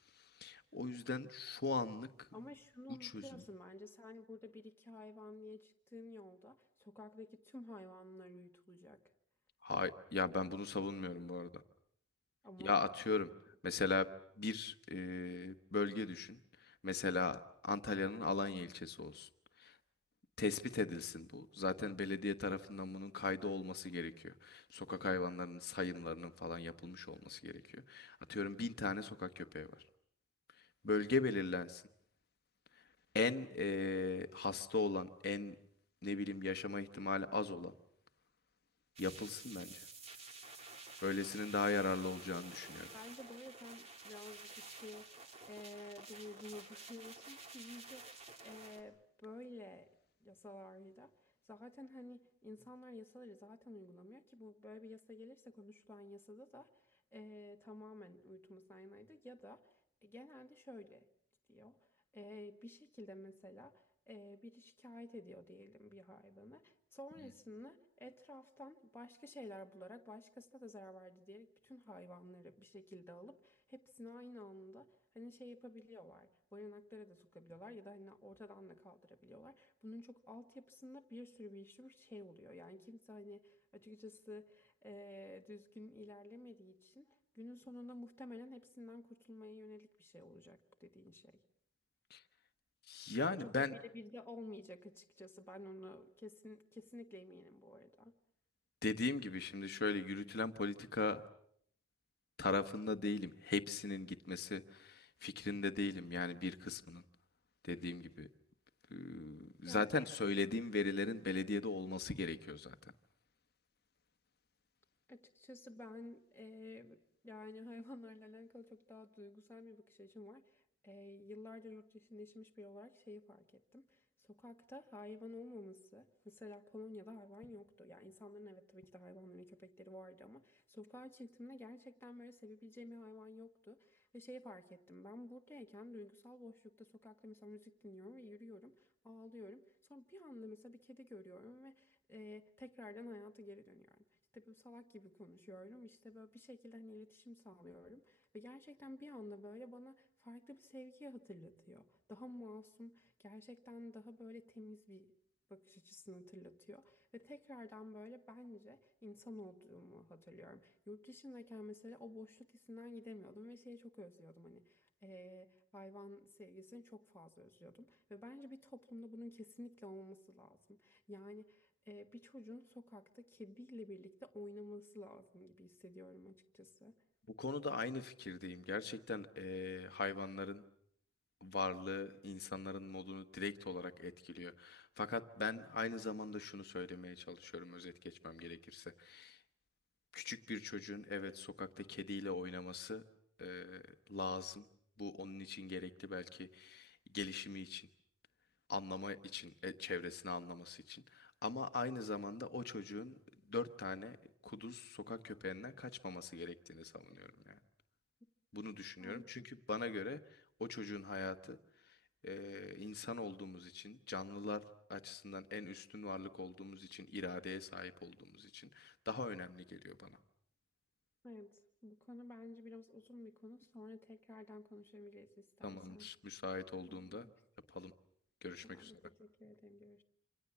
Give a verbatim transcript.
O yüzden şu anlık Ama şunu bu çözüm. unutuyorsun bence. Sen burada bir iki hayvanlıya çıktığın yolda sokaktaki tüm hayvanlar uyutulacak. Hay ya ben bunu savunmuyorum bu arada. Ya Ama atıyorum mesela bir e, bölge düşün. Mesela Antalya'nın Alanya ilçesi olsun. Tespit edilsin bu. Zaten belediye tarafından bunun kaydı olması gerekiyor. Sokak hayvanlarının sayımlarının falan yapılmış olması gerekiyor. Atıyorum bin tane sokak köpeği var. Bölge belirlensin. En e, hasta olan, en ne bileyim yaşama ihtimali az olan yapılsın bence. Öylesinin daha yararlı olacağını düşünüyorum. bence bu arada sen birazcık işte eee bunu düşünüyorsun. Çünkü eee, böyle yasalarda zaten hani insanlar yasaları zaten uygulamıyor ki bu böyle bir yasa gelirse konuşulan yasada da eee, tamamen uyutulması sayılmaydı ya da e, genelde şöyle diyor. Eee, bir şekilde mesela eee, biri şikayet ediyor diyelim bir hayvanı. Sonrasında etraftan başka şeyler bularak başkasına da zarar verdi diyerek bütün hayvanları bir şekilde alıp hepsini aynı anda hani şey yapabiliyorlar. Barınaklara da sokabiliyorlar ya da hani ortadan da kaldırabiliyorlar. Bunun çok altyapısında bir sürü bir sürü şey oluyor. Yani kimse hani açıkçası eee, düzgün ilerlemediği için günün sonunda muhtemelen hepsinden kurtulmaya yönelik bir şey olacak bu dediğin şey. Yani Çok da ben birebir de olmayacak açıkçası. Ben onu kesin kesinlikle eminim bu arada. dediğim gibi şimdi şöyle yürütülen politika tarafında değilim. Hepsinin gitmesi fikrinde değilim. Yani bir kısmının dediğim gibi. Ee, Ya Zaten söylediğim verilerin belediyede olması gerekiyor zaten. açıkçası ben eee, yani hayvanlarla alakalı çok daha duygusal bir bakış açım var. Eee, yıllarca yurt dışında yaşamış biri olarak şeyi fark ettim. Sokakta hayvan olmaması, mesela Polonya'da hayvan yoktu. Yani insanların evet tabii ki de hayvanları, köpekleri vardı ama sokağa çıktığımda gerçekten böyle sevebileceğim bir hayvan yoktu. Ve şeyi fark ettim. Ben buradayken duygusal boşlukta sokakta mesela müzik dinliyorum ve yürüyorum, ağlıyorum. Sonra bir anda mesela bir kedi görüyorum ve eee, tekrardan hayata geri dönüyorum. İşte böyle salak gibi konuşuyorum. İşte böyle bir şekilde hani iletişim sağlıyorum. Ve gerçekten bir anda böyle bana farklı bir sevgiyi hatırlatıyor. Daha masum, gerçekten daha böyle temiz bir bakış açısını hatırlatıyor. Ve tekrardan böyle bence insan olduğumu hatırlıyorum. Yurt dışındayken mesela o boşluk hissinden gidemiyordum ve şeyi çok özlüyordum hani eee, hayvan sevgisini çok fazla özlüyordum. Ve bence bir toplumda bunun kesinlikle olmaması lazım. Yani eee, bir çocuğun sokakta kediyle birlikte oynaması lazım gibi hissediyorum açıkçası. Bu konuda aynı fikirdeyim. Gerçekten eee, hayvanların varlığı insanların modunu direkt olarak etkiliyor. Fakat ben aynı zamanda şunu söylemeye çalışıyorum özet geçmem gerekirse. Küçük bir çocuğun evet sokakta kediyle oynaması eee, lazım. Bu onun için gerekli belki gelişimi için, anlama için, e, çevresini anlaması için. Ama aynı zamanda o çocuğun dört tane kuduz sokak köpeğinden kaçmaması gerektiğini savunuyorum yani. Bunu düşünüyorum. Ben Çünkü bana göre o çocuğun hayatı eee, insan olduğumuz için, canlılar açısından en üstün varlık olduğumuz için, iradeye sahip olduğumuz için daha önemli geliyor bana. Evet, bu konu bence biraz uzun bir konu. Sonra tekrardan konuşabiliriz istersen. Tamamdır. Müsait olduğunda yapalım. Görüşmek Ben de üzere. teşekkür ederim. Görüşürüz.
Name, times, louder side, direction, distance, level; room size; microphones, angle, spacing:
voice 1, 0.4-2.3 3.0-3.2 9.6-11.6 12.6-13.3 13.6-14.1 14.4-19.3 19.6-19.8 20.4-29.7 30.8-31.8 33.1-35.6 36.0-37.7 39.0-39.9 41.0-42.9 92.1-92.2 92.9-93.7 98.8-101.2 102.4-107.0 107.6-108.3 108.9-112.9 177.4-180.6 181.4-189.4 190.1-193.0 193.4-193.8 194.1-194.6 195.0-197.9 198.7-203.2 203.5-204.2 204.4-207.6 208.5-210.2 210.6-211.6 212.2-214.6 214.9-220.2 225.6-227.3 227.7-227.9 228.4-228.9, left 3 dB, 55° left, 1.2 m, -40 dB
voice 2, 2.3-9.0 12.4-12.8 42.9-49.9 50.2-59.7 60.0-61.1 61.5-61.8 62.1-91.4 93.3-93.6 93.9-98.1 109.7-110.1 115.1-144.0 144.3-155.1 155.5-177.0 209.0-209.5 221.2-226.1 226.9-227.3 228.6-230.0, left 1 dB, 10° left, 1.6 m, -53 dB
sound 1, 39.0-48.8, right 3 dB, 35° right, 2.9 m, -53 dB
27.0 x 26.5 x 7.1 m
head